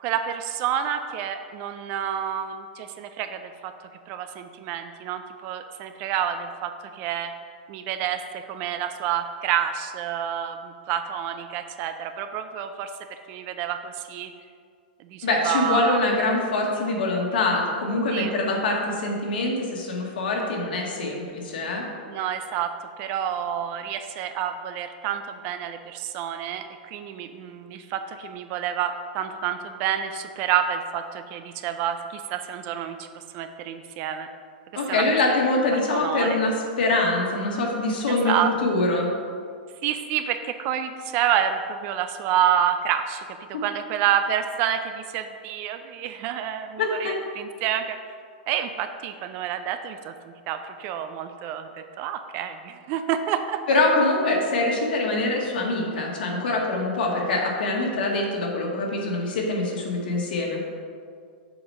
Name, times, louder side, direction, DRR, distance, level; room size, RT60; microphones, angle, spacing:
voice 1, 0.0-3.7 4.1-7.3 7.7-12.9 13.3-14.3 15.1-16.0 18.1-18.3 22.1-22.7 23.0-33.1 33.3-34.3 34.7-35.1 35.7-36.3 38.1-38.5 39.8-48.0 48.5-50.1 50.5-51.7 52.0-53.6, right 9 dB, 35° right, 8 dB, 0.4 m, -28 dB
voice 2, 15.2-21.8 34.7-38.3 38.6-39.1 43.5-43.6 46.8-47.1 53.7-60.6, left 2 dB, 80° left, -1 dB, 1.8 m, -24 dB
6.9 x 5.1 x 5.5 m, 2.1 s
supercardioid pair, 150°, 5 cm